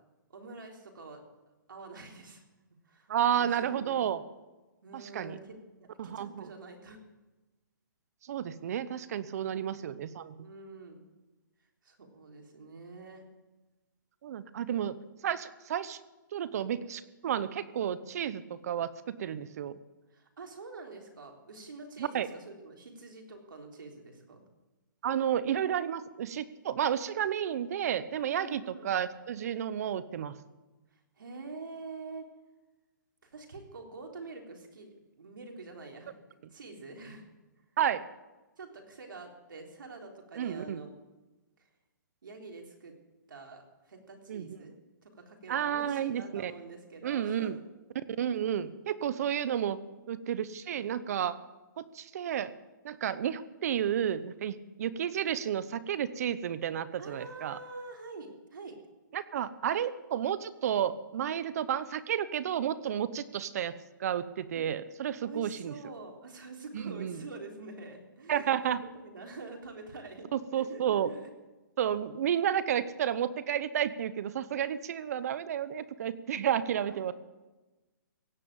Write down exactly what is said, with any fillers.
オムライスとかは合わないです。ああ、なるほど。う確かに。ーん、けやっぱケチャップじゃないと。そうですね。確かにそうなりますよね。さんうーん、そうですね。そうなんだ。あ、でも、最初最初取ると、メキシコもあの、結構チーズとかは作ってるんですよ。あ、そうなんですか。牛のチーズですか？そはい。れとも羊とかのチーズですか？あの、いろいろあります。牛と、まあ、牛がメインで、でもヤギとか羊のも売ってます。へえ。私結構ゴートミルク好き、ミルクじゃないや、チーズはい。ちょっと癖があって、サラダとかうんうん。にあの、ヤギで作ったフェッタチーズうんうん。とかかけると美味ああ、いいでしいなと思うんすね。ですけど。うんうん。うんうんうん。結構そういうのも売ってるし、なんか、こっちで、なんか、日本っていう、なんか、ゆ雪印の避けるチーズみたいなのあったあじゃないですか。あ、はい、はい。なんか、あれをもうちょっとマイルド版、避けるけど、もっともちっとしたやつが売ってて、それすごい美味し美味しいんですよ。そう。あ、そう、すごい美味しうんうん。そうですね。食べたいな。食べたい。そうそうそう。そう、みんなだから来たら持って帰りたいって言うけど、さすがにチーズはダメだよねとか言って諦めてます。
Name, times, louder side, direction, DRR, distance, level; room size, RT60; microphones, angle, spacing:
voice 1, 0.3-1.2 1.7-2.4 2.9-3.1 3.4-4.0 4.8-7.0 9.4-9.8 10.4-11.0 11.8-13.3 14.7-14.8 20.1-24.4 28.4-28.9 31.2-32.3 33.2-37.3 38.6-40.9 42.2-42.9 43.3-44.7 45.0-47.6 57.0-58.8 64.5-64.7 65.2-70.3 70.5-71.3 76.8-77.0, right 3 dB, 85° right, 2 dB, 3.6 m, -46 dB
voice 2, 3.1-4.2 5.1-5.4 6.0-6.5 8.2-10.4 14.2-14.9 15.2-16.0 16.3-19.8 22.0-22.3 25.0-30.4 37.8-38.0 40.4-40.8 44.3-44.6 45.5-46.5 47.0-47.6 48.2-49.8 50.1-51.4 51.8-52.5 52.8-57.6 59.1-63.7 64.0-65.7 66.7-67.2 68.3-68.8 70.3-71.1 71.8-77.1, right 9 dB, 50° right, 16 dB, 0.8 m, -31 dB
16.5 x 7.6 x 8.7 m, 1.1 s
hypercardioid pair, 155°, 11 cm